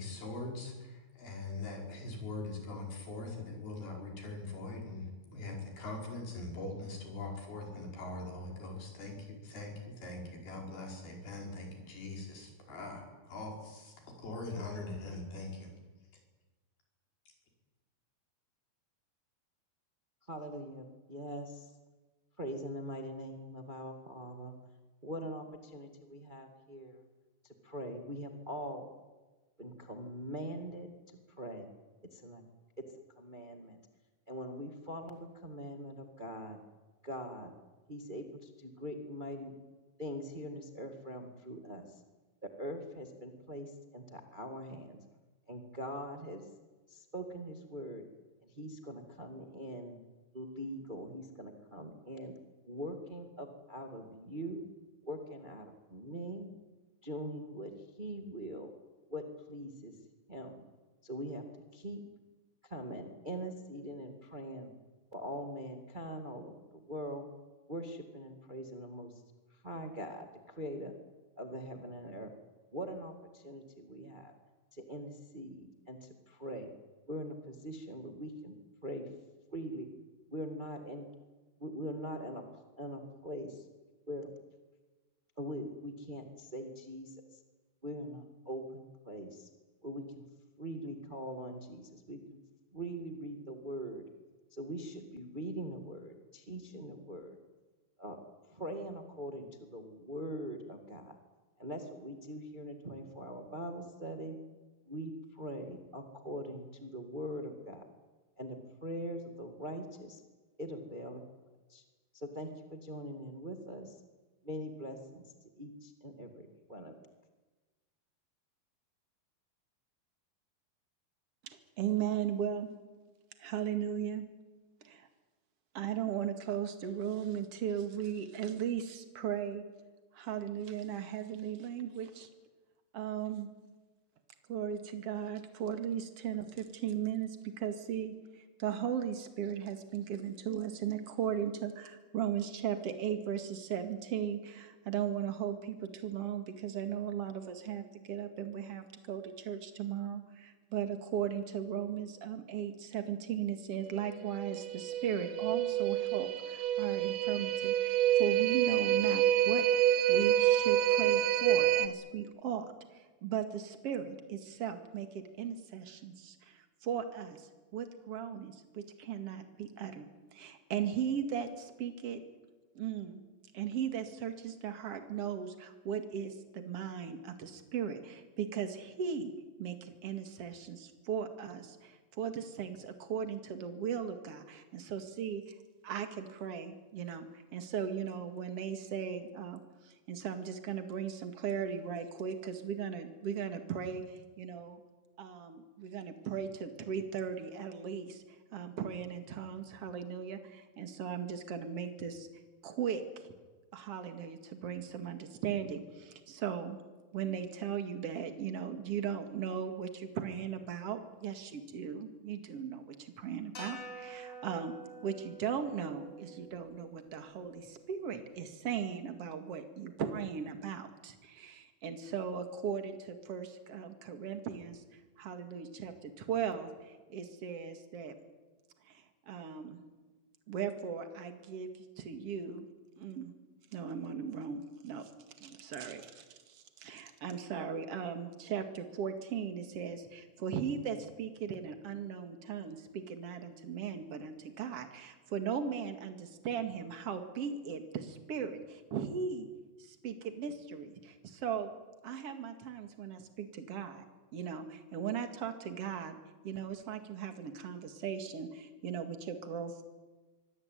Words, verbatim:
swords, and that his word has gone forth and it will not return void. And we have the confidence and boldness to walk forth in the power of the Holy Ghost. Thank you, thank you, thank you. God bless. Amen. Thank you, Jesus. Ah, all glory and honor to him. Thank you. Hallelujah. Yes. Praise in the mighty name of our Father. What an opportunity we have here to pray. We have all been commanded to pray. It's an it's a commandment. And when we follow the commandment of God, God, he's able to do great and mighty things here in this earth realm through us. The earth has been placed into our hands, and God has spoken his word, and he's going to come in legal. He's going to come in working up out of you, working out of me, doing what he will, what pleases him. So we have to keep coming, interceding and praying for all mankind all over the world, worshiping and praising the Most High God, the creator of the heaven and earth. What an opportunity we have to intercede and to pray. We're in a position where we can pray freely. We're not in we're not in a in a place where we, we can't say Jesus. We're in an open place where we can freely call on Jesus. We can freely read the word. So we should be reading the word, teaching the word, uh, praying according to the word of God. And that's what we do here in the twenty-four hour Bible study. We pray according to the word of God. And the prayers of the righteous, it availeth much. So thank you for joining in with us. Many blessings to each and every one of you. Amen. Well, hallelujah. I don't want to close the room until we at least pray, hallelujah, in our heavenly language. Um, glory to God, for at least ten or fifteen minutes, because see, the Holy Spirit has been given to us, and according to Romans chapter eight, verses seventeen, I don't want to hold people too long because I know a lot of us have to get up and we have to go to church tomorrow. But according to Romans um, eight, seventeen, it says, likewise the Spirit also help our infirmity, for we know not what we should pray for as we ought, but the Spirit itself maketh intercessions for us with groanings which cannot be uttered. And he that speaketh, mm, and he that searches the heart knows what is the mind of the Spirit, because he maketh intercessions for us, for the saints, according to the will of God. And so, see, I can pray, you know. And so, you know, when they say, uh, and so I'm just going to bring some clarity right quick, because we're going to we're going to pray, you know, um, we're going to pray till three thirty at least, um, praying in tongues, hallelujah. And so I'm just going to make this quick, hallelujah, to bring some understanding. So when they tell you that, you know, you don't know what you're praying about, yes, you do. You do know what you're praying about. Um, what you don't know is you don't know what the Holy Spirit is saying about what you're praying about. And so according to First um, Corinthians, hallelujah, chapter twelve, it says that, um, wherefore I give to you, mm, no, I'm on the wrong, no, I'm sorry. I'm sorry, um, chapter fourteen, it says, for he that speaketh in an unknown tongue speaketh not unto man, but unto God. For no man understand him, howbeit the Spirit, he speaketh mysteries. So I have my times when I speak to God, you know, and when I talk to God, you know, it's like you're having a conversation, you know, with your girlfriend.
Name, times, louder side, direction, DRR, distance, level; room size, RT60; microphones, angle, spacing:
voice 1, 0.0-15.7, left 2 dB, 85° left, 1 dB, 7.2 m, -42 dB
voice 2, 20.3-21.7 22.4-24.5 25.0-27.0 27.6-28.9 29.6-30.9 31.4-31.7 32.1-32.4 33.2-33.8 34.3-36.6 37.0-37.5 37.9-39.5 40.0-42.0 42.6-45.0 45.5-46.5 46.9-48.0 48.5-50.0 50.3-52.3 52.7-54.6 55.0-56.5 57.0-57.7 58.0-58.7 59.1-59.2 59.5-59.9 60.3-60.6 61.0-62.0 62.6-64.7 65.1-67.3 67.7-69.1 69.6-70.9 71.4-72.3 72.7-74.3 74.7-76.7 77.1-78.6 78.8-79.1 79.5-79.9 80.3-81.1 81.6-83.6 84.1-84.3 85.4-87.2 87.8-89.5 89.8-90.2 90.6-92.4 92.7-94.0 94.5-97.4 98.0-98.2 98.5-101.1 101.6-104.4 104.9-107.9 108.4-110.2 110.6-111.2 111.7-111.8 112.1-114.0 114.4-115.2 115.6-117.0, equal, 20° right, 4 dB, 1.3 m, -42 dB
voice 3, 121.8-122.7 123.4-124.2 125.7-129.6 130.2-132.3 132.9-133.5 134.5-137.3 137.6-138.1 138.6-145.8 146.0-147.8 148.1-150.2 150.7-156.3 156.8-157.7 158.2-159.6 160.1-162.7 163.2-165.1 165.4-166.3 166.9-167.4 167.7-168.5 169.1-170.1 170.4-171.5 171.8-172.2 172.8-173.2 173.5-178.0 178.4-179.3 179.6-179.8 180.0-180.8 181.1-181.7 182.2-185.4 185.8-187.3 187.5-189.6 190.1-194.0 194.4-194.8 195.2-198.1 198.5-200.4 200.8-202.2 202.6-203.0 203.7-205.8 206.3-206.8 207.1-212.8 213.2-214.7 215.0-217.6 217.9-221.1 221.4-221.6 221.8-223.0 223.3-224.8 225.2-225.9 226.3-226.7 227.1-228.1 229.3-229.8 230.5-231.7 232.1-232.6 233.0-233.3 233.7-235.0 235.4-236.0 236.8-242.8 243.1-248.0 248.3-248.6 248.9-249.5 250.0-250.9 251.4-251.7 252.0-254.0 254.3-254.6 254.9-256.1 256.4-258.5 258.8-259.8, right 8 dB, 45° right, 7 dB, 2.7 m, -37 dB
sound 1, 154.4-161.9, right 12 dB, 80° right, 3.2 m, -28 dB
sound 2, 213.6-217.9, right 2 dB, 65° left, 8.5 m, -49 dB
25.0 x 22.0 x 9.2 m, 1.2 s
omnidirectional pair, 4.3 m